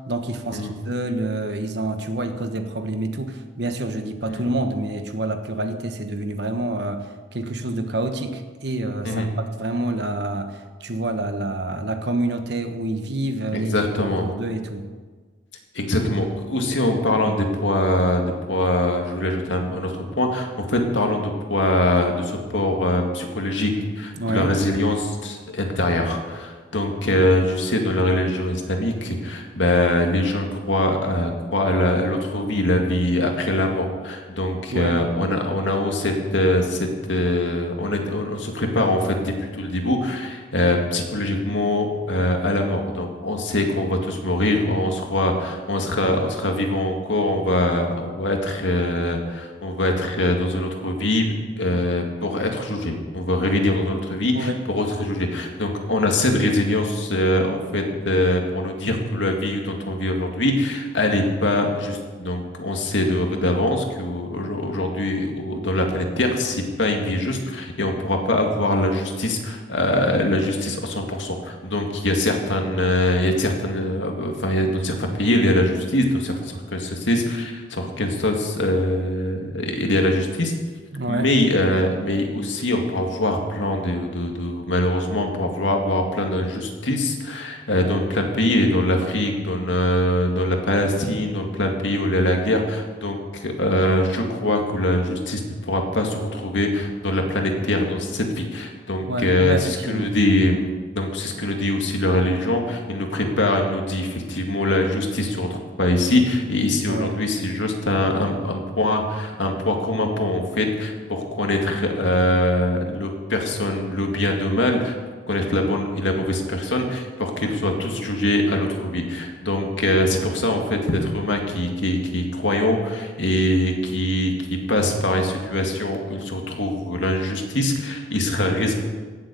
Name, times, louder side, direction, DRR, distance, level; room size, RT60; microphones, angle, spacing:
voice 1, 0.0-7.1 7.3-9.3 9.6-14.9 24.2-24.5 34.7-35.4 54.3-54.6 80.9-81.3 99.0-100.1 106.9-107.2 120.4-120.6, right 2 dB, 60° right, 8 dB, 1.1 m, -27 dB
voice 2, 13.5-14.3 15.7-18.2 18.5-80.6 81.1-100.7 100.9-115.0 115.3-128.7, left 1 dB, 80° left, 3 dB, 2.1 m, -23 dB
16.5 x 7.7 x 6.9 m, 1.4 s
head